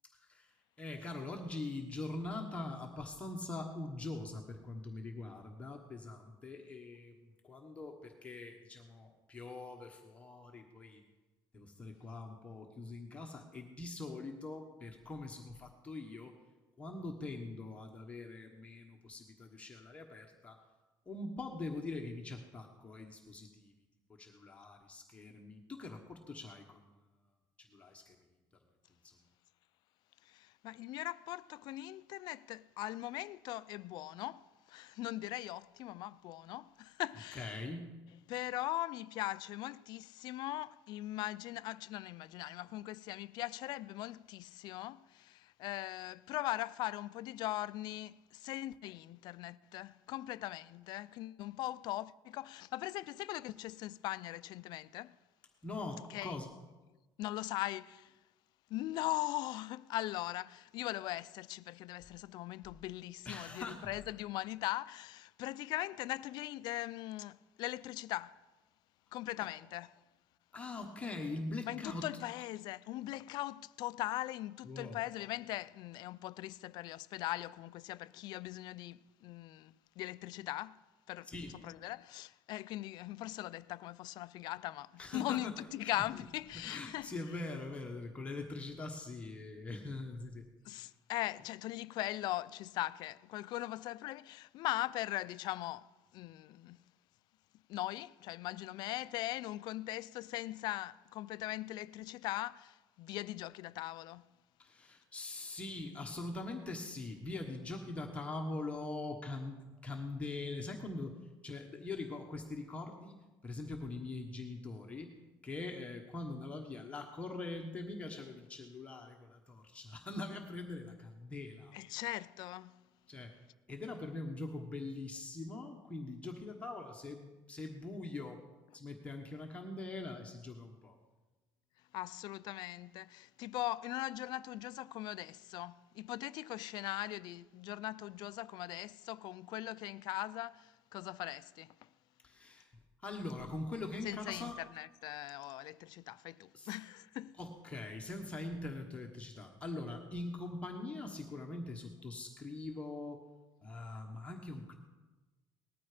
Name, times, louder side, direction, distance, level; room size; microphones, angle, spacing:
voice 1, 0.1-11.0 11.5-16.3 16.8-20.6 21.1-23.7 24.2-26.9 27.6-28.2 29.0-29.2 37.3-38.0 55.6-56.5 63.2-63.9 70.5-72.1 74.6-75.0 81.3-81.7 85.0-86.2 86.5-90.5 104.6-113.2 113.4-115.2 115.4-121.8 123.1-123.4 123.7-128.4 128.7-131.0 142.2-142.7 143.0-144.6 146.5-146.7 147.4-153.2 153.6-154.7, left 2 dB, 15° left, 1.2 m, -43 dB
voice 2, 30.2-37.5 38.3-55.2 56.1-56.4 57.2-58.1 58.7-68.4 69.1-69.9 71.7-80.8 81.1-81.3 81.6-87.1 90.7-96.8 97.7-104.3 121.7-122.8 131.9-141.7 144.0-147.3, left 16 dB, 60° left, 0.4 m, -40 dB
19.0 x 14.0 x 5.0 m
cardioid pair, 165°, 8 cm